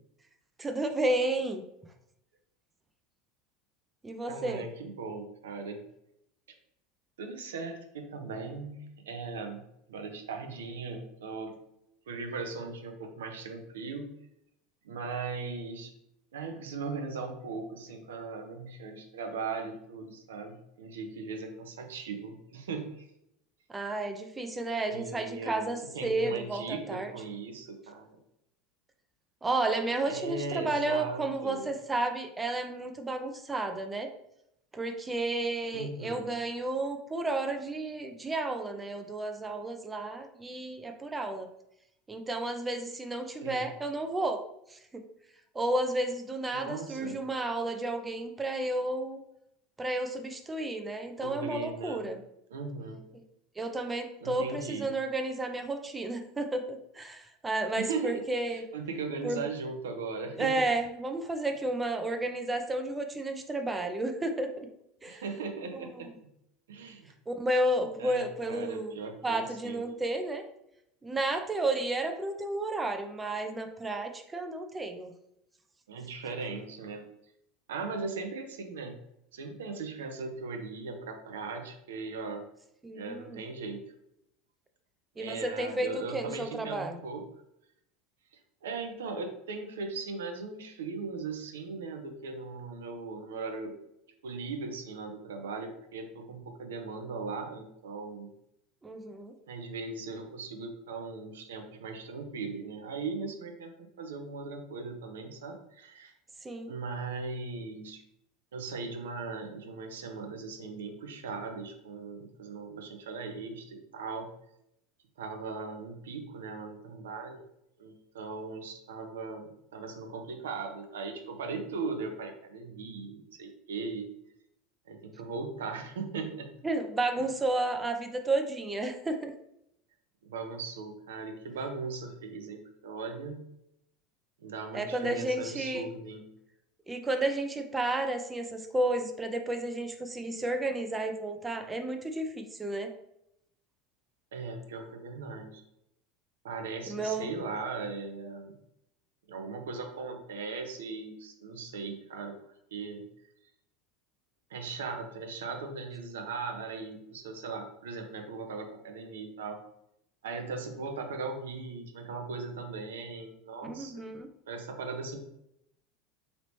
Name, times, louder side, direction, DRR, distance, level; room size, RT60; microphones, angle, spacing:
voice 1, 0.6-1.6 4.0-4.7 23.7-27.1 29.4-34.1 34.7-41.5 42.1-44.4 44.7-45.0 45.5-49.2 49.8-52.2 53.1-53.2 53.6-58.6 59.2-59.4 60.4-64.7 65.0-65.2 65.7-66.1 67.3-68.9 69.2-70.4 71.0-75.1 82.8-83.4 85.2-87.0 98.8-99.3 106.4-106.7 126.6-129.3 134.7-135.9 136.9-142.9 146.9-147.3 163.6-164.3, right 2 dB, 15° right, 6 dB, 0.4 m, -32 dB
voice 2, 4.3-5.8 7.2-8.8 9.1-11.5 12.1-14.1 14.8-15.9 16.3-23.1 24.9-28.1 30.1-31.7 35.7-36.3 43.4-43.6 46.5-47.2 51.2-52.1 52.5-53.1 54.2-54.9 57.8-58.2 58.5-60.7 65.1-66.1 66.7-67.1 68.0-69.9 75.9-77.1 77.7-79.0 79.3-82.4 82.9-83.8 85.2-87.2 88.6-93.7 94.2-98.3 99.5-106.1 106.7-108.0 108.5-114.3 115.2-117.4 117.8-124.1 124.9-126.5 130.2-133.4 134.4-136.3 144.3-145.6 146.4-148.5 149.3-152.4 152.7-153.0 154.5-159.6 160.2-164.1 164.5-165.2, right 4 dB, 70° right, 5 dB, 0.5 m, -38 dB
3.0 x 2.9 x 3.0 m, 0.77 s
figure-of-eight pair, 75°, 0 cm